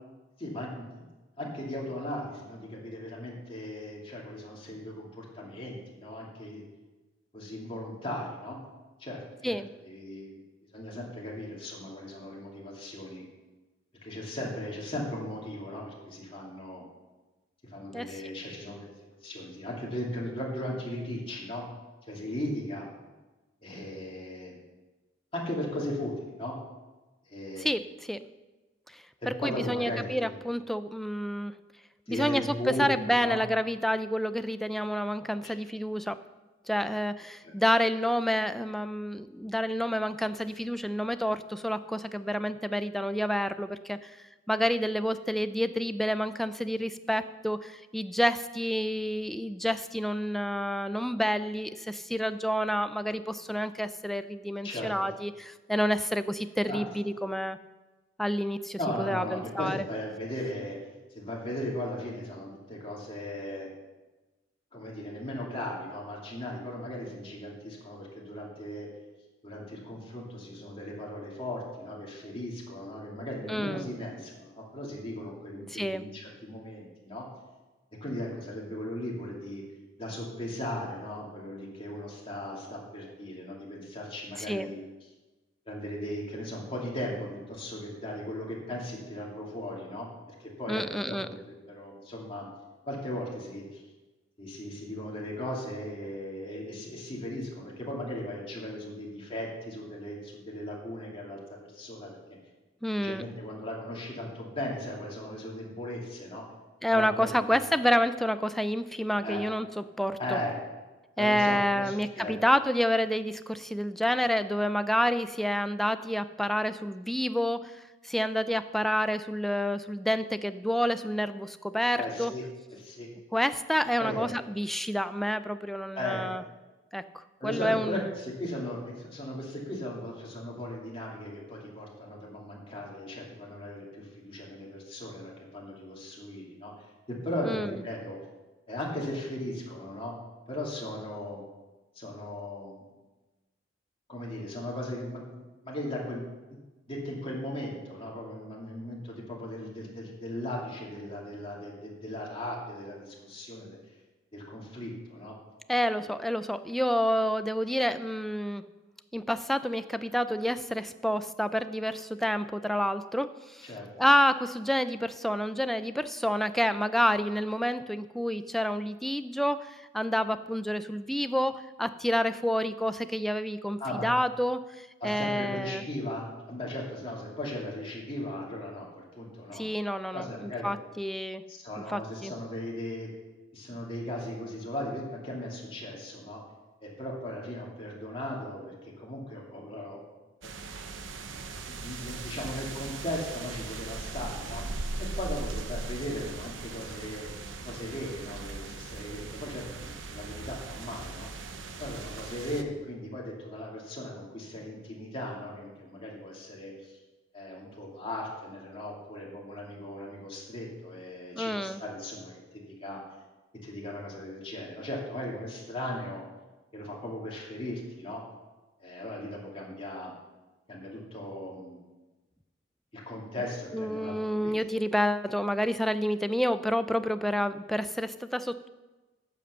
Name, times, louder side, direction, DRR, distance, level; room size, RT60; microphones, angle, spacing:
voice 1, 0.4-0.9 1.4-6.6 7.3-8.6 9.0-9.6 9.8-10.4 10.7-13.3 14.0-16.8 17.7-21.6 22.1-22.9 23.6-24.5 25.3-26.6 27.3-27.7 29.4-30.4 32.1-33.4 35.4-35.5 37.4-37.5 54.6-55.1 56.7-56.9 58.8-60.8 61.1-63.7 64.7-68.9 69.4-77.3 78.0-79.6 80.0-84.8 85.7-90.1 90.4-92.5 92.9-93.8 94.4-102.2 103.0-106.4 106.9-108.0 109.2-109.4 110.2-110.6 111.2-112.3 122.0-122.4 122.8-123.1 124.0-124.4 126.0-126.2 127.4-136.7 137.1-138.2 138.7-140.1 140.5-141.4 141.9-142.8 144.1-145.4 145.6-146.3 146.9-153.8 154.3-155.4 163.6-163.9 173.8-174.0 175.0-179.7 180.1-180.8 181.5-183.1 183.5-186.4 186.8-190.0 190.4-190.5 191.8-194.8 195.2-197.3 197.6-201.3 201.8-207.0 207.3-213.0 213.6-216.2 216.7-218.2 218.8-220.1 220.7-221.8 222.9-224.6, left 1 dB, 30° left, -3 dB, 2.6 m, -37 dB
voice 2, 27.6-28.2 28.9-31.5 32.1-36.2 36.7-44.2 44.5-57.6 58.2-59.8 73.5-73.9 75.7-76.0 84.4-84.7 90.7-91.3 102.8-103.2 106.8-110.4 111.2-117.8 118.0-122.3 123.3-126.4 126.9-127.0 127.4-128.1 137.4-137.8 155.7-158.6 159.1-163.7 164.0-175.8 179.5-181.4 181.9-182.3 211.3-211.8 223.7-228.7, equal, ahead, 11 dB, 0.4 m, -29 dB
sound 1, 190.4-202.6, right 3 dB, 80° right, 0.9 m, -39 dB
9.7 x 7.7 x 6.7 m, 1.2 s
head